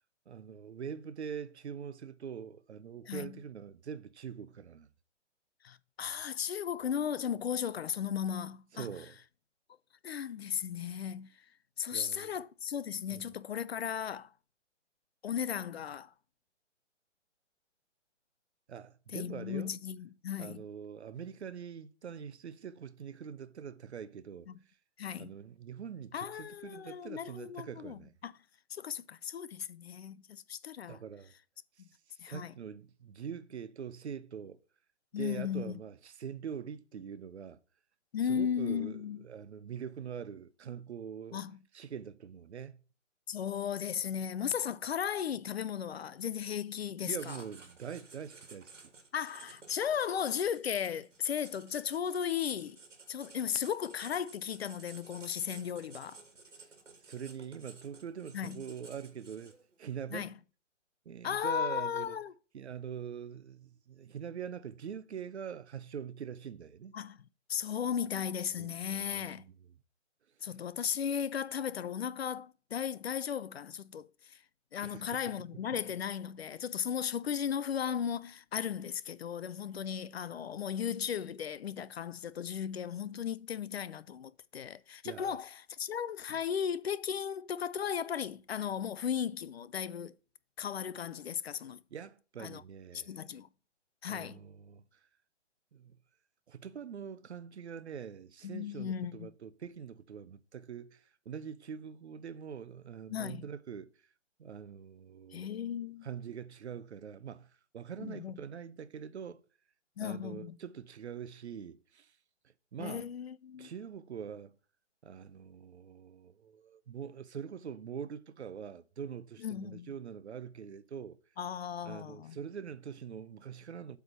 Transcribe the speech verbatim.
あの、ウェブで注文すると、あの、送はい。られてくるのは全部中国からなんで。ああ、中国の、じゃ、もう工場からそのまま。あ、そう。そうなんですね。そだしたら、そうですね、ちょっとうん。これからお値段があ、でて今のうもあれよ、ちにはあい。の、アメリカに一旦輸出してこっちに来るんだったら高いけど、はい。あの、日本にあ直接来るんだったあ、らそんなになるほどなるほど。高くはない。あ、そっかそっか、そうですね。じゃ、そしたら、だから、そうなんですね、はい。さっきの自由形と生徒うで、あとは、んうん。まあ、四川料理っていうのが、うすごく、ーん。あの、魅力のある観光あ。資源だと思うね。そうですね。マサさん、辛い食べ物は全然平気でいや、もすか？う大大好き大好き。あ、じゃあ、もう重慶、成都、じゃ、ちょうどいい、ちょう今すごく辛いって聞いたので、向こうの四川料理は。それに今東京でもそこはい。あるけど、火鍋、はい。あえ、が、あの、あ。いあの、火鍋はなんか自由形が発祥の地らしいんだよね。あ、そうみたいですうん、うんうんうね。ん。ちょっと私が食べたらお腹、だい大丈夫かな、ちょっと、あの、辛いものに慣れてないので、ちょっとその食事の不安もあるんですけど、でもほんとに、あの、もう YouTube で見た感じだと重慶もほんとに行ってみたいなと思ってて。じゃ、もう、いや、じゃ、上うん。海、北京とかとはやっぱり、あの、もう雰囲気もだいぶ変わる感じですか？その、やっぱりあの、人たね、ちも。あはい。の、うん、言葉の感じがね、う四川省の言葉ーん。と北京の言葉は全く同じ中国語でも、あ、なんとはい。なく、あへの、え。感じが違うから、ま、分からないことはないんだけれど、あの、ちょっと違うし、へまあ、え。中国は、あの、もそれこそモールとかはどの都市でも同じうんうん。ようなのがあるけれど、あの、ああ。それぞれの都市の昔からの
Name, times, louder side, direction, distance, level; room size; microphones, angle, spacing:
voice 1, 0.3-4.9 8.7-9.2 11.9-12.3 13.1-13.2 18.7-19.7 20.4-24.5 25.2-28.1 30.9-31.3 32.1-34.6 35.2-37.6 38.3-41.4 41.7-42.8 47.0-48.7 56.6-56.7 57.0-59.5 59.8-60.3 61.1-62.2 62.5-67.0 68.6-69.3 74.8-75.2 85.0-85.4 86.3-86.4 91.9-93.2 94.1-95.0 95.7-96.0 96.5-103.9 104.4-105.5 106.0-109.4 110.0-112.1 112.7-113.1 113.6-114.5 115.0-121.2 121.8-124.0, right 7 dB, 60° right, 0.8 m, -44 dB
voice 2, 3.1-3.4 5.6-8.9 10.0-11.3 11.8-14.3 15.2-16.1 19.1-20.6 24.5-24.6 25.0-25.3 26.1-28.3 28.7-31.0 32.2-32.5 35.1-35.8 38.1-39.2 41.3-41.6 43.3-47.4 49.1-52.8 53.1-56.2 58.3-58.6 60.1-60.3 61.2-62.3 66.9-67.2 67.5-69.5 70.4-74.4 74.7-90.1 90.6-91.8 92.4-92.6 92.9-93.5 94.0-94.4 98.4-99.3 103.1-103.5 105.3-106.1 108.0-108.4 110.0-110.6 112.8-113.7 119.4-119.9 121.4-122.4, left 8 dB, 55° left, 0.5 m, -36 dB
Writing, 47.2-59.8, right 4 dB, 85° right, 2.0 m, -55 dB
8.2 x 3.6 x 5.9 m
hypercardioid pair, 150°, 37 cm